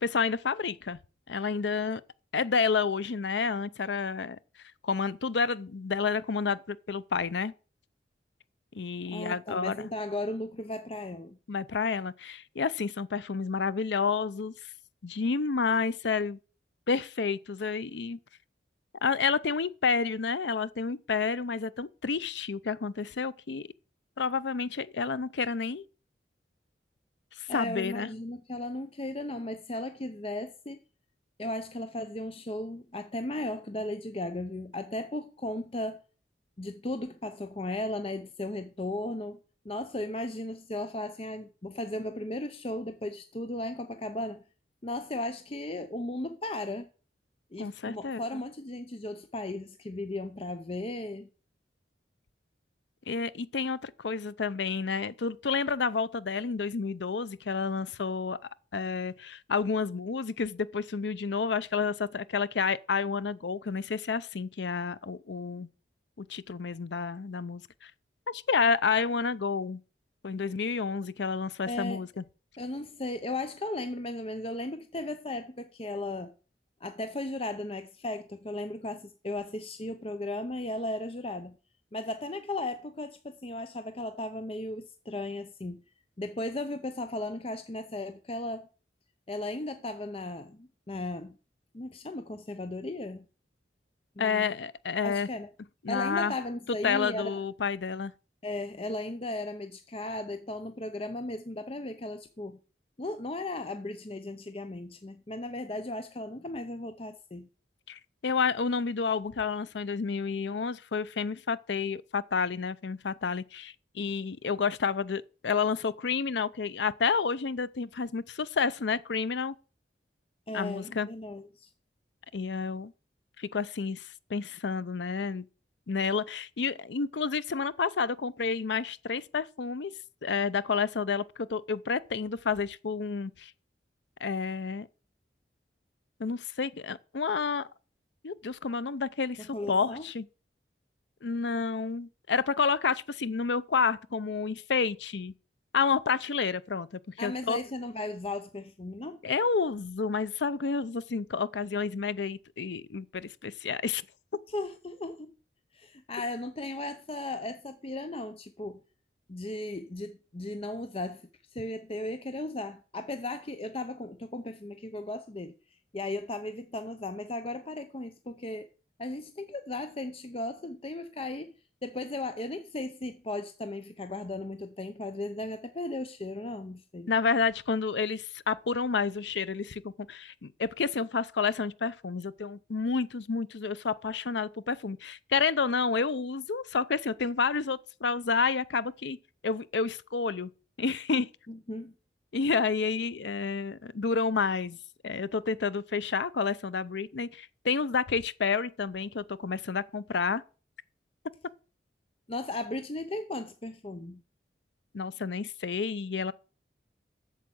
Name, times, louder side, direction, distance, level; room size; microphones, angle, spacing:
voice 1, 0.0-1.0 1.3-2.0 2.3-4.4 4.8-7.5 8.7-9.9 11.5-14.5 15.0-16.4 16.9-18.2 19.0-23.7 24.2-25.8 27.5-28.1 47.6-48.4 53.1-58.4 58.7-65.7 66.2-67.9 68.3-69.8 70.2-72.2 94.2-95.3 95.8-96.3 96.8-98.1 107.9-119.5 120.5-121.1 122.3-122.9 123.4-125.5 125.9-129.9 130.2-133.5 134.2-134.9 136.2-137.7 138.2-140.3 141.2-145.3 145.7-147.6 149.2-154.0 177.1-189.2 189.4-190.5 190.8-191.3 192.3-194.8 195.0-200.4 204.9-206.3, left 5 dB, 80° left, 0.6 m, -30 dB
voice 2, 9.1-11.4 27.5-30.8 31.4-36.0 36.6-39.4 39.6-44.4 44.8-46.9 47.5-51.3 71.7-72.0 72.6-76.3 76.8-81.6 81.9-85.8 86.2-88.7 89.3-91.4 91.7-93.2 94.2-94.5 95.0-95.5 95.9-97.4 98.4-102.6 103.0-107.5 120.5-121.7 139.4-140.1 147.2-149.2 154.5-155.3 155.7-158.8 159.3-161.2 161.5-165.5 165.9-168.7 169.0-171.5 171.8-177.1 191.5-191.9 202.3-204.2, left 2 dB, 35° left, 0.6 m, -36 dB
8.3 x 7.3 x 7.7 m
head